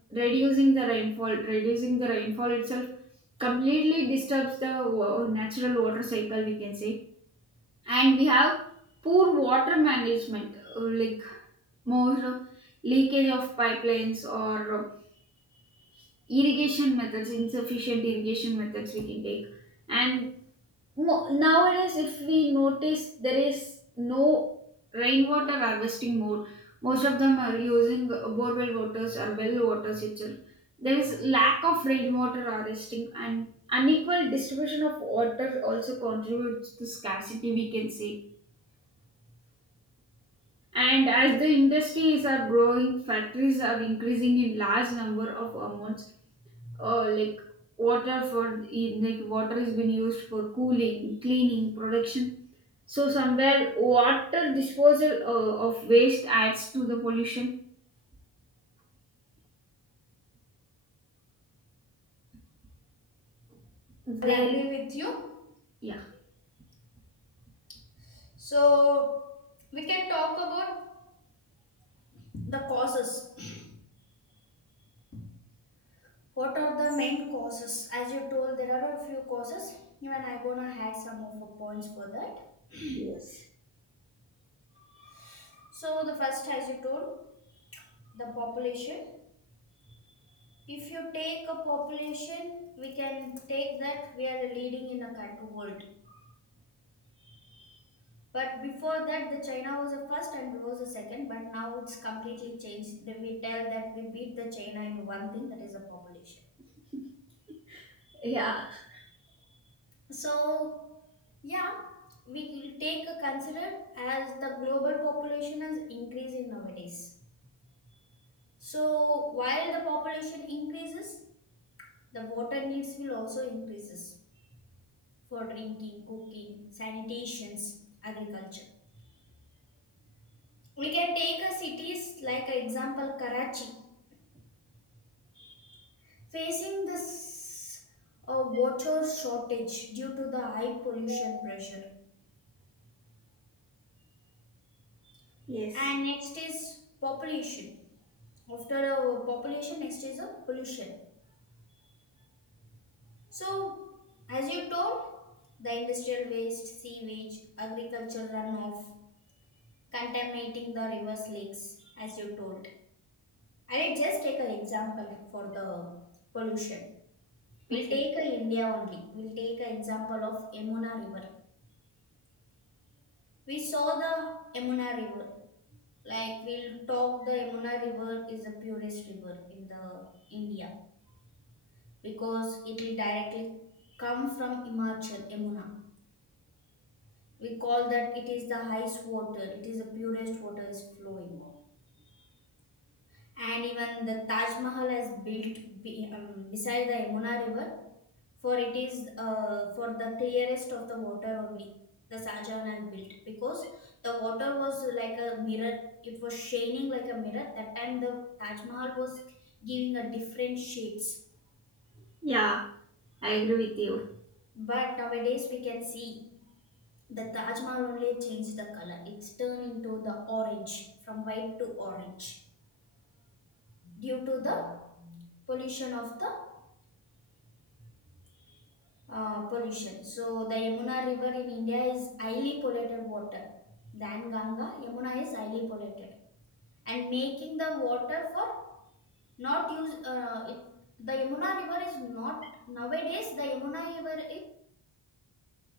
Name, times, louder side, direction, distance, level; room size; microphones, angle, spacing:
voice 1, 0.1-2.9 3.4-6.9 7.8-8.6 9.0-11.4 11.9-14.8 15.9-16.0 16.3-19.4 19.9-20.3 21.0-23.7 24.0-24.4 24.9-30.3 30.8-36.5 36.8-38.1 40.7-45.9 46.8-47.3 47.8-52.3 52.9-57.5 64.1-64.5 65.8-66.0 82.8-83.4 85.0-85.1 97.6-97.7 106.9-107.0 107.7-107.9 108.2-109.0 135.4-135.8 145.5-145.8 212.2-212.6 213.2-214.0, right 1 dB, 10° right, 0.9 m, -26 dB
voice 2, 64.2-65.4 67.7-67.8 68.1-69.4 69.7-71.1 72.1-73.8 75.1-75.2 76.4-83.0 85.1-87.3 87.7-87.8 88.1-89.2 90.7-95.9 98.3-106.3 110.1-111.0 111.4-117.1 118.6-121.3 121.8-124.1 125.3-127.7 128.0-128.7 130.8-134.0 136.3-137.8 138.3-142.1 145.7-147.8 148.5-151.1 153.3-154.0 154.3-155.3 155.6-159.1 159.9-162.8 163.7-166.1 166.3-166.9 167.7-171.4 173.5-175.5 176.0-180.8 182.0-183.7 184.0-185.8 187.4-191.5 193.4-198.0 198.4-201.8 202.1-209.3 209.6-211.2 214.5-216.4 217.1-222.4 223.8-226.6 229.1-233.6 233.9-236.2 236.9-238.8 239.4-244.4, left 2 dB, 25° left, 2.4 m, -34 dB
8.4 x 6.9 x 3.2 m
wide cardioid pair, 130°, 49 cm